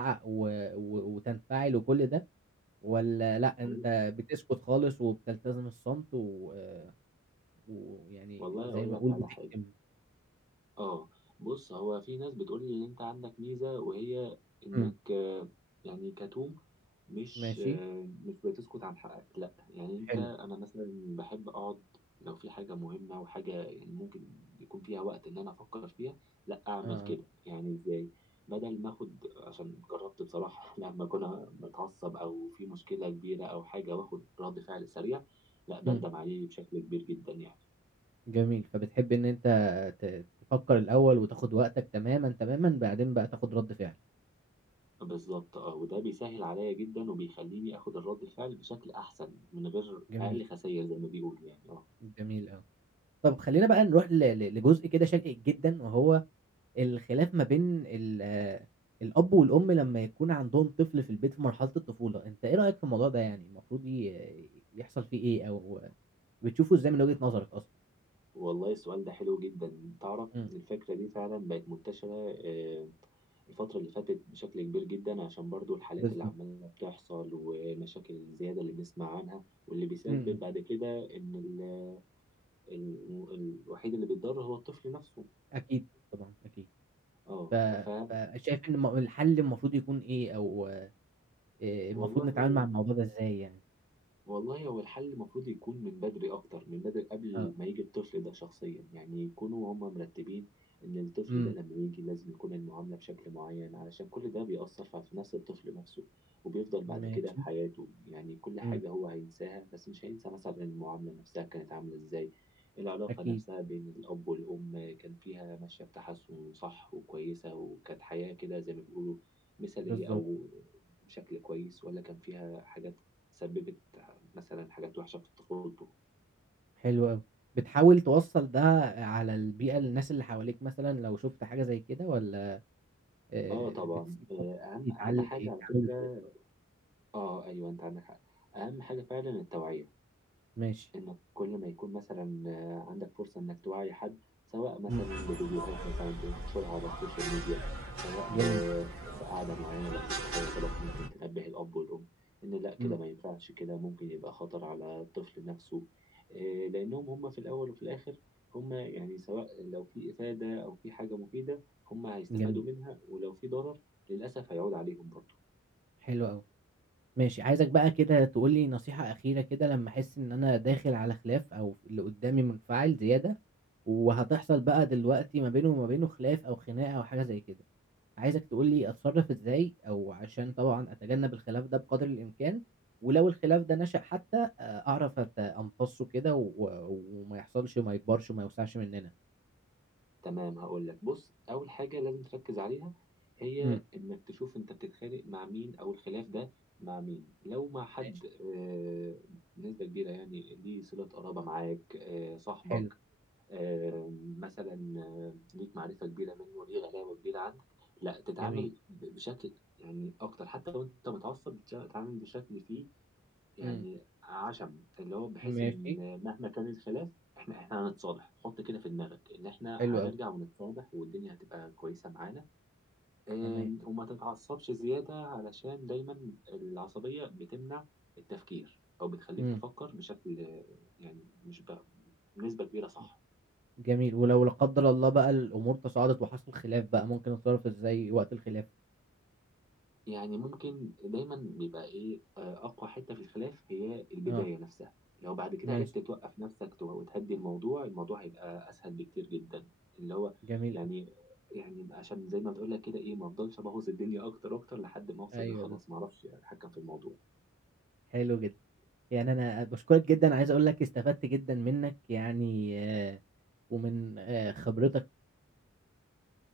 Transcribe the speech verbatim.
و و وتنفعل وكل ده، والّا لأ أنت بتسكت خالص وبتلتزم الصمت و ويعني والله زي أقول ما لك أقول على حاجة. بتكتم؟ آه، بُص هو في ناس بتقول لي إن أنت عندك ميزة وهي إمم. إنك يعني كتوم مش ماشي. مش بتسكت عن حقك، لأ، يعني أنت حلو. أنا مثلًا باحب أقعد لو في حاجة مهمة وحاجة يعني ممكن يكون فيها وقت إن أنا أفكّر فيها، لأ آه، أعمل آه. كده، يعني إزاي؟ بدل ما آخُد عشان جرّبت بصراحة لمّا أكون متعصّب أو في مشكلة كبيرة أو حاجة وآخُد رَد فعل سريع، لأ إمم. باندم عليه بشكل كبير جدًا يعني. جميل، فبتحب إن أنت ت تفكّر الأول وتاخد وقتك تمامًا، تمامًا، بعدين بقى تاخد رَد فعل. بالضبط آه، وده بيسهّل عليّا جدًا وبيخلّيني آخُد الرَد الفعل بشكل أحسن من غير جميل. أقل خساير زي ما بيقولوا يعني، آه. جميل أوي. طَب خلّينا بقى نروح ل ل لجزء كده شائك جدًا وهو الخلاف ما بين ال الأب والأم لمّا يكون عندهم طفل في البيت في مرحلة الطفولة، أنت إيه رأيك في الموضوع ده يعني المفروض ي يحصل فيه إيه أو بتشوفه إزاي من وجهة نظرك أصلًا؟ والله السؤال ده حلو جدًا، تعرف إمم. الفكرة دي فعلًا بقت منتشرة آآ الفترة اللي فاتت بشكل كبير جدًا، عشان برضه الحالات اللي بالضبط. عمّالة بتحصل ومشاكل الزيادة اللي بنسمع عنها، واللي إمم، بيسبب إمم. بعد كده إن ال ال الوحيد اللي بيتضر هو الطفل نَفْسه. أكيد طبعًا، أكيد. ف آه، ف فشايف إن م الحل المفروض يكون إيه أو آآ المفروض نتعامل مع والله الموضوع ده إزاي يعني؟ والله هو الحل المفروض يكون من بدري أكتر، من بدري آه. قبل ما ييجي الطفل ده شخصيًا، يعني يكونوا هم مرتّبين إن الطفل ده إمم. لمّا ييجي لازم يكون المعاملة بشكل معيّن، علشان كل ده بيأثّر ف في نَفْس الطفل نَفْسه، وبيفضل بعد كده في ماشي. حياته، يعني كل إمم. حاجة هو هينساها، بس مش هينسى مثلًا المعاملة نَفْسها كانت عاملة إزاي، العلاقة أكيد. نَفْسها بين الأب والأم كان فيها ماشية بتحسُّن صح وكويسة، وكانت حياة كده زي ما بيقولوا مثالية بالضبط. أو بشكل كويس، والّا كان فيها حاجات سبّبت مثلًا حاجات وحشة في طفولته. حلو أوي. بتحاول توصّل ده على البيئة للناس اللي حواليك مثلًا لو شُفت حاجة زي كده والّا آه آآ طبعًا، بتسيب الطفل آآ أهم أهم يتعل حاجة على يتعامل إزاي؟ فكرة آه، أيوه أنت عندك حق. أهم حاجة فعلًا التوعية، ماشي. إنك كل ما يكون مثلًا عندك فرصة إنك توعّي حد، سواء إمم. مثلًا بفيديوهات مثلًا تنشرها على السوشيال ميديا، سواء ب جميل. بقعدة معيّنة لو في اتصالات ممكن تنبّه الأب والأم إن لأ كده إمم. ما ينفعش، كده ممكن يبقى خطر على الطفل نَفْسه، آآ لإنّهم هم في الأول وفي الآخر هم يعني سواء لو في إفادة أو في حاجة مفيدة هم هيستفادوا جميل. منها، ولو في ضرر للأسف هيعود عليهم برضه. حلو أوي. ماشي، عايزك بقى كده تقول لي نصيحة أخيرة كده لمّا أحس إن أنا داخل على خلاف أو اللي قدّامي منفعل زيادة، وهتحصل بقى دلوقتي ما بينه وما بينه خلاف أو خناقة أو حاجة زي كده. عايزك تقول لي أتصرّف إزاي أو عشان طبعًا أتجنب الخلاف ده بقدر الإمكان، ولو الخلاف ده نشأ حتى آآ أعرف أت أمتصه كده و وما يحصلش وما يكبرش وما يوسعش مننا. تمام هاقول لك، بُص أول حاجة لازم تركّز عليها إمم. هي إنك تشوف أنت بتتخانق مع مين أو الخلاف ده مع مين، لو مع حد ماشي. آآ بنسبة كبيرة يعني ليه صلة قرابة معاك آآ حلو. صاحبك آآ مثلًا آه، ليك معرفة كبيرة منّه، ليه غلاوة كبيرة عندك، لأ جميل. تتعامل ب بشكل يعني أكتر، حتى لو أنت متعصب تت تتعامل بشكل فيه إمم. يعني عَشَم، اللي هو بحيث ماشي. إن مهما كان الخلاف إحنا إحنا هنتصالح، حُط كده في دماغك إن إحنا حلو أوي. هنرجع ونتصالح والدنيا هتبقى كويسة معانا، تمام. آمم وما تتعصبش زيادة علشان دايمًا العصبية بتمنع التفكير، أو بتخلّيك إمم. تفكّر بشكل يعني مش ب بنسبة كبيرة صح. جميل، ولو لا قدّر الله بقى الأمور تصاعدت وحصل خلاف بقى، ممكن أتصرّف إزاي وقت الخلاف؟ يعني ممكن دايمًا بيبقى إيه، آآ أقوى حتّة في الخلاف هي آه. البداية نفسها، لو بعد كده ماشي. عرفت توقّف نفسك ت وتهدّي الموضوع، الموضوع هيبقى أسهل بكتير جدًا، اللي هو جميل أوي. يعني يعني عشان زي ما تقول لك كده إيه، ما افضلش أبوّظ الدنيا أكتر، أكتر لحد ما أوصل إن أيوه خلاص بالضبط. ما اعرفش أتحكّم في الموضوع. حلو جدًا. يعني أنا باشكرك جدًا، عايز أقول لك استفدت جدًا منّك يعني آه، ومن آآ خبرتك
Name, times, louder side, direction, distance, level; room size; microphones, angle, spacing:
voice 1, 0.0-2.2 2.8-4.4 4.7-6.9 7.7-8.4 8.7-9.2 9.5-9.6 14.7-14.9 17.4-17.8 20.1-20.3 26.8-27.1 35.9-36.0 38.3-40.2 40.5-43.9 50.1-50.4 52.0-52.6 53.2-56.2 56.8-58.6 59.0-61.7 62.0-64.5 64.7-65.8 66.4-67.6 70.3-70.5 76.0-76.1 80.1-80.3 85.5-85.8 86.1-86.3 86.6-86.7 87.5-90.9 91.6-93.6 97.4-97.5 101.3-101.5 106.9-107.2 108.6-108.8 113.3-113.4 119.9-120.2 126.8-127.2 127.6-132.6 133.3-133.6 135.0-136.1 140.6-140.9 144.9-145.0 148.3-148.6 152.8-152.9 162.3-162.6 166.0-166.4 167.2-173.3 173.9-177.6 178.2-182.6 183.0-189.1 193.6-193.8 202.7-202.9 208.4-208.7 213.6-213.8 215.4-216.0 219.8-220.1 223.4-223.7 229.4-229.6 233.8-238.6 244.3-244.4 245.6-245.8 250.5-250.8 255.3-255.8 258.1-258.5 259.1-263.2 263.7-265.0, right 4 dB, 35° right, 0.3 m, -29 dB
voice 2, 8.4-9.5 10.8-11.1 11.4-14.3 14.6-15.5 15.8-16.6 17.1-21.8 22.2-26.1 26.5-28.1 28.5-35.2 35.7-37.5 45.0-51.8 63.3-63.4 68.3-72.9 73.5-79.4 79.7-82.0 82.7-85.2 87.3-88.2 91.9-92.7 94.3-100.4 100.8-106.0 106.4-112.3 112.8-119.2 119.6-120.6 121.0-122.9 123.4-125.2 125.5-125.9 133.5-136.3 137.1-138.2 138.5-139.9 140.9-144.2 144.5-147.6 148.0-152.0 152.4-158.2 158.5-161.6 161.9-163.8 164.1-165.2 190.2-192.9 193.4-196.5 196.8-202.8 203.5-207.6 208.0-209.5 209.8-212.8 213.6-217.1 217.4-222.4 223.3-227.8 228.3-232.0 232.4-233.2 240.1-244.9 245.2-249.6 250.0-250.3 250.7-257.2, equal, 20° right, 1.0 m, -40 dB
sound 1, 144.9-151.1, right 1 dB, 90° right, 1.2 m, -39 dB
3.1 x 2.6 x 4.1 m
head